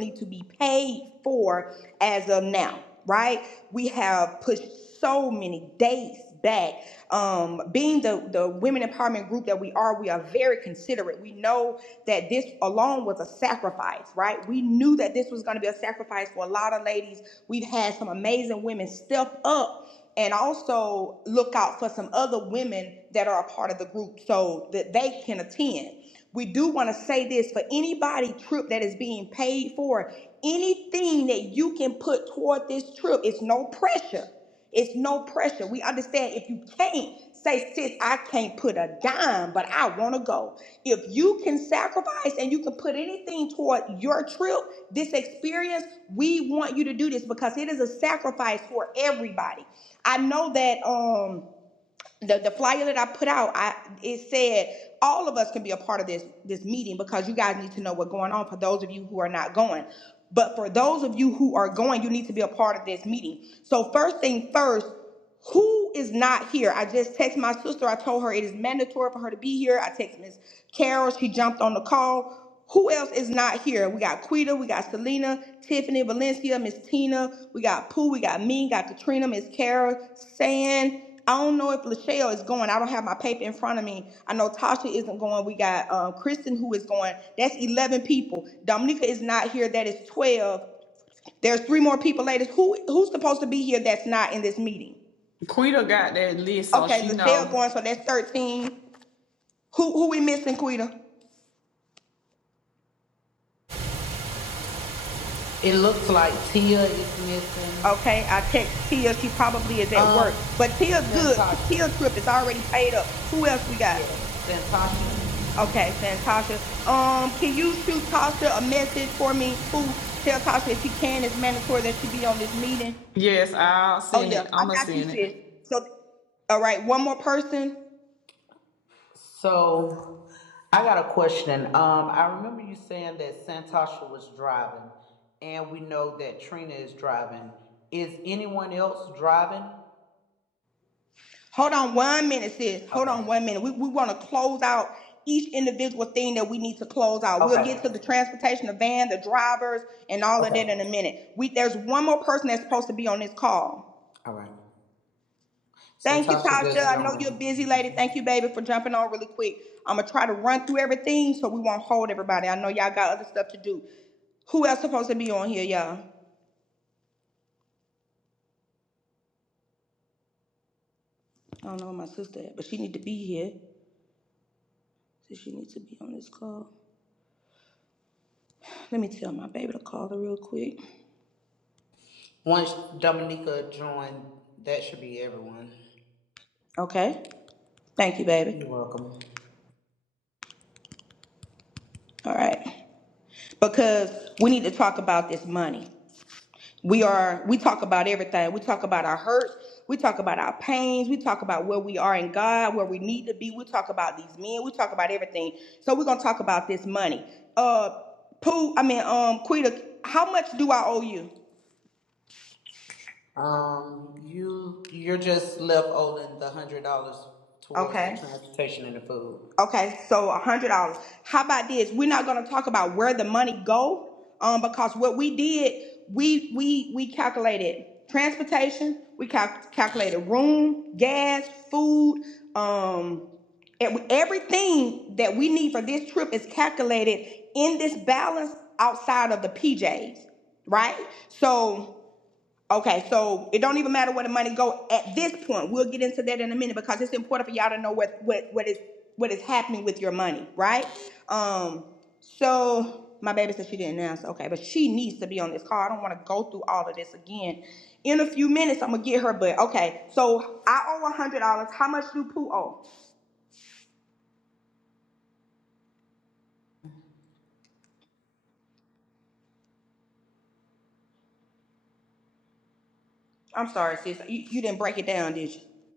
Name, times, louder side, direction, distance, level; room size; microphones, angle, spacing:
voice 1, 0.0-4.7 5.0-6.2 6.4-19.8 20.2-25.9 26.3-34.3 34.7-37.1 37.4-49.6 50.0-51.4 52.2-63.4 63.7-64.9 65.4-70.3 70.7-72.4 72.7-80.0 80.4-90.7 91.4-94.9 96.7-98.7 99.7-100.9 107.8-110.3 110.6-111.4 111.7-114.0 115.5-123.0 124.1-125.3 125.7-125.8 126.5-127.8 141.3-147.8 148.1-149.8 150.1-153.8 156.0-159.5 159.9-163.8 164.5-166.0 171.6-173.5 175.3-175.7 176.0-176.6 178.6-180.9 186.8-187.2 188.0-188.6 192.2-192.8 193.3-195.9 196.3-199.5 199.9-207.2 207.6-208.1 208.4-211.3 212.3-212.9 217.7-218.3 219.6-224.1 224.4-227.8 228.1-233.2 233.8-240.2 240.7-241.9 242.7-248.8 249.2-251.8 252.3-262.8 263.7-263.8 273.5-275.6, left 2 dB, 5° left, 0.5 m, -25 dB
voice 2, 95.5-97.5 123.1-125.2, left 10 dB, 75° left, 0.9 m, -23 dB
sound 1, 103.7-122.8, right 3 dB, 30° right, 2.7 m, -31 dB
voice 3, 105.6-107.9 108.5-108.6 109.9-110.3 111.1-111.8 113.9-114.2 114.5-115.2 129.2-134.9 135.4-137.5 137.9-139.7 142.9-143.2 147.4-147.8 150.5-150.6 154.2-154.5 155.8-157.2 182.1-184.2 184.7-185.7 188.5-189.2 213.4-217.2 217.7-218.0 218.2-219.4 266.8-266.9, left 5 dB, 55° left, 1.7 m, -26 dB
15.0 x 8.0 x 8.4 m
cardioid pair, 90°, 20 cm